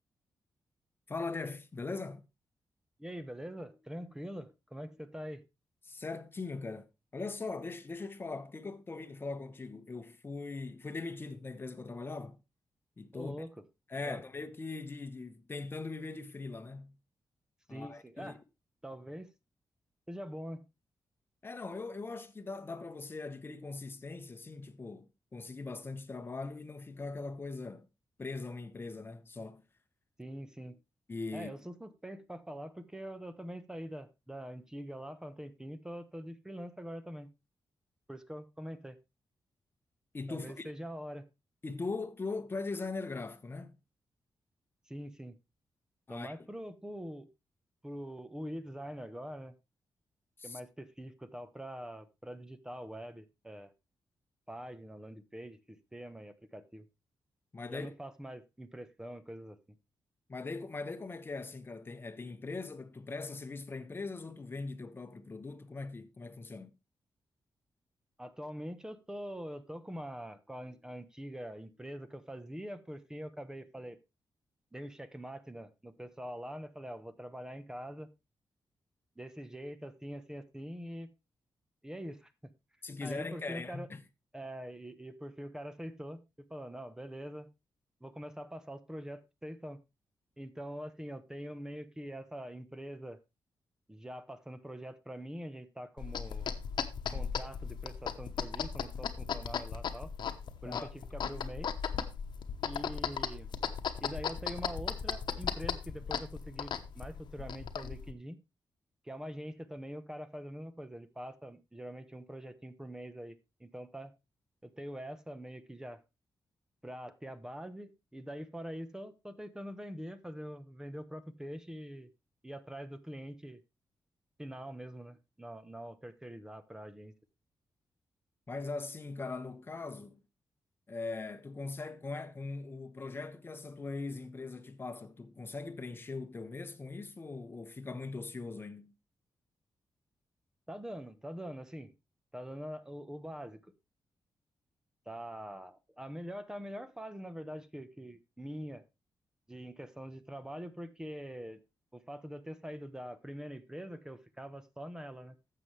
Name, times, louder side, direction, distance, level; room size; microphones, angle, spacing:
voice 1, 1.1-2.2 5.8-12.4 13.0-13.4 13.9-17.0 17.7-18.4 21.4-27.8 28.2-29.6 31.1-31.5 40.1-40.7 41.6-43.8 46.1-46.5 50.4-50.6 57.5-57.9 60.3-66.7 82.8-84.0 100.6-100.9 128.5-130.2 130.9-138.9, left 3 dB, 30° left, 1.1 m, -40 dB
voice 2, 3.0-5.4 13.1-13.6 14.0-14.2 17.7-18.4 18.8-19.3 20.1-20.6 30.2-30.8 31.3-37.3 38.1-39.0 40.3-41.2 44.9-45.4 46.1-47.3 47.8-49.5 50.4-53.7 54.5-56.8 57.7-59.6 68.2-74.0 74.7-78.1 79.2-81.1 81.8-82.5 83.0-83.9 84.3-86.2 86.5-87.5 88.0-89.8 90.4-93.2 93.9-96.5 97.1-100.1 100.6-101.7 102.6-103.5 104.0-108.4 109.0-114.1 114.6-116.0 116.8-122.1 122.4-123.6 124.4-127.1 140.7-141.9 142.3-143.7 145.1-148.8 149.5-151.6 151.9-155.4, equal, 10° right, 1.1 m, -44 dB
sound 1, 96.0-108.1, left 7 dB, 75° left, 1.0 m, -37 dB
12.0 x 7.7 x 3.3 m
wide cardioid pair, 115°, 8 cm